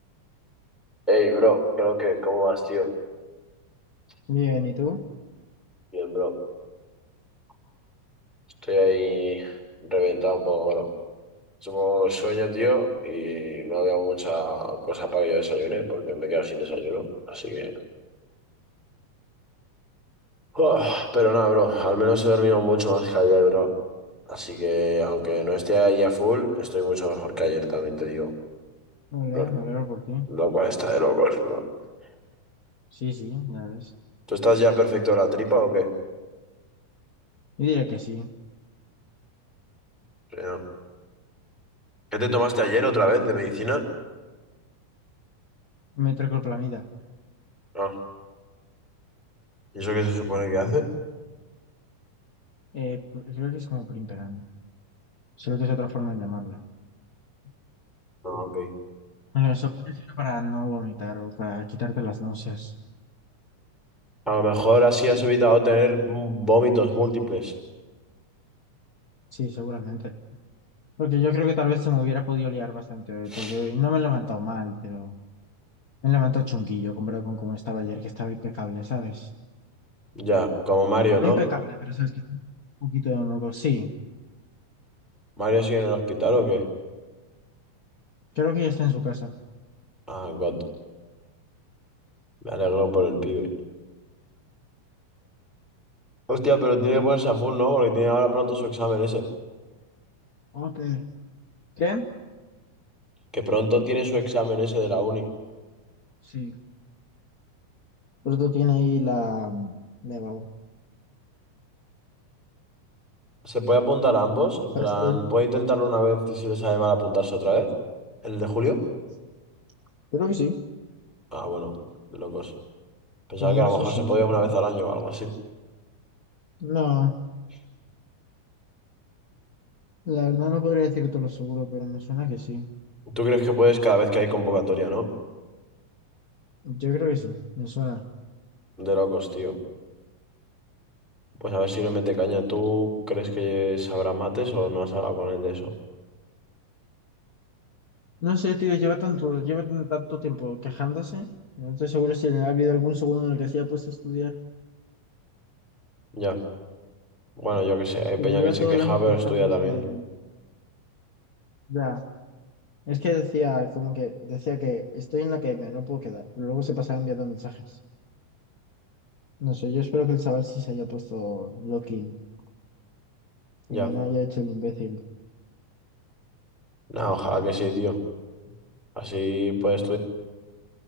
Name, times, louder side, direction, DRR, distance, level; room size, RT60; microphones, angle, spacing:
voice 1, 1.1-2.9 5.9-6.4 8.6-10.9 11.6-17.7 20.5-23.7 24.3-28.3 29.3-29.5 30.3-31.6 34.3-35.9 40.3-40.6 42.1-43.9 47.7-47.9 49.7-50.9 58.2-58.7 64.3-67.5 73.3-73.6 80.1-81.4 85.4-86.6 90.1-90.6 92.4-93.5 96.3-99.2 103.3-105.2 113.4-117.7 118.2-118.8 121.3-121.7 122.1-122.5 123.3-125.3 133.2-135.1 138.8-139.6 141.4-145.7 156.1-156.4 157.4-159.8 173.7-173.9 176.9-178.0 179.0-180.0, equal, ahead, 1 dB, 5.4 m, -23 dB
voice 2, 4.3-5.0 29.1-30.3 32.9-33.9 37.6-38.3 46.0-46.8 52.7-54.4 55.4-56.6 59.3-62.7 69.3-70.0 71.0-75.1 76.0-79.3 81.2-82.4 82.8-83.9 88.3-89.3 100.5-101.1 101.8-102.0 106.2-106.5 108.2-109.7 110.0-110.5 114.7-115.3 120.1-120.6 123.4-124.5 126.6-127.2 130.0-132.7 136.6-138.0 148.2-151.3 151.6-154.3 158.2-160.0 161.7-162.0 162.9-167.8 169.4-172.1 173.7-175.0, left 6 dB, 65° left, 4 dB, 0.9 m, -27 dB
29.5 x 17.0 x 9.8 m, 1.2 s
omnidirectional pair, 3.7 m